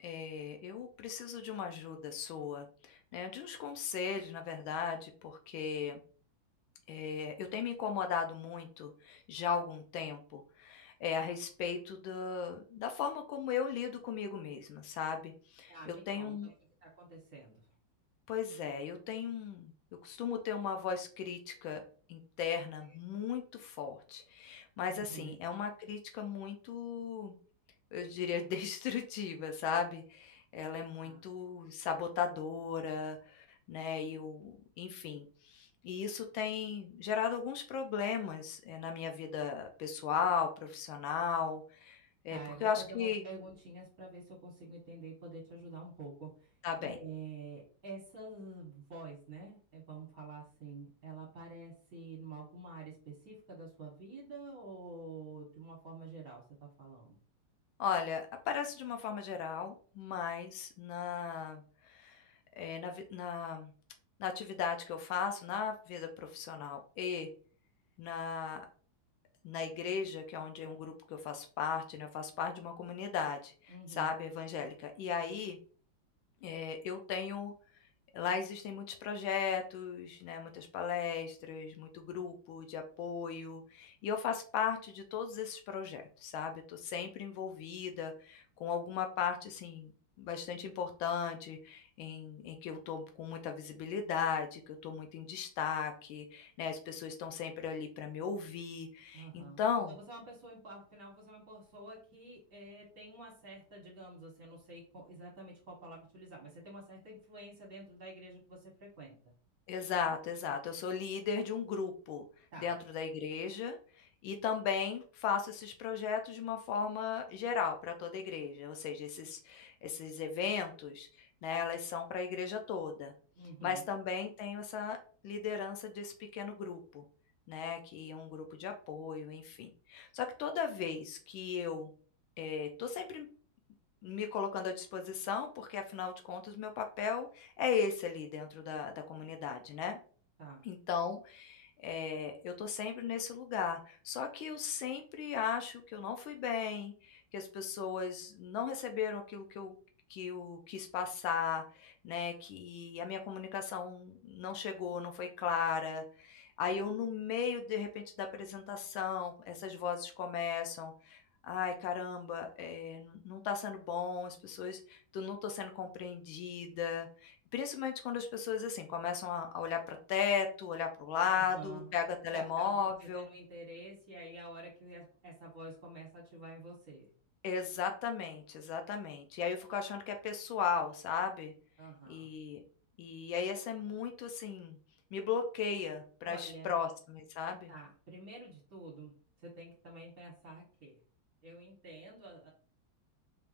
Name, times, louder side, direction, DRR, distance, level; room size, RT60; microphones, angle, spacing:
voice 1, 0.0-6.0 6.9-16.5 18.3-19.7 20.0-21.8 22.1-27.3 27.9-43.3 46.6-47.0 57.8-62.2 62.6-63.7 64.2-67.3 68.0-68.7 69.4-73.5 73.9-75.6 76.4-77.5 78.1-89.9 90.2-100.0 109.7-112.2 112.6-123.1 123.6-125.0 125.2-127.0 127.5-131.9 132.4-133.3 134.0-140.0 140.6-149.7 150.1-173.3 177.4-181.5 182.1-182.6 183.0-184.8 185.1-187.7, left 7 dB, 90° left, 5 dB, 1.4 m, -37 dB
voice 2, 15.7-16.5 16.8-17.6 22.8-22.9 24.9-25.4 31.0-31.3 42.3-46.5 46.8-57.2 73.7-74.1 99.1-99.6 99.9-109.2 112.5-112.7 123.4-123.8 140.4-140.7 171.2-171.9 172.3-177.1 181.8-182.3 186.2-186.7 187.7-189.1 189.4-191.0 191.4-192.5, right 3 dB, 50° right, -5 dB, 1.7 m, -49 dB
4.5 x 3.3 x 2.5 m, 0.42 s
omnidirectional pair, 2.1 m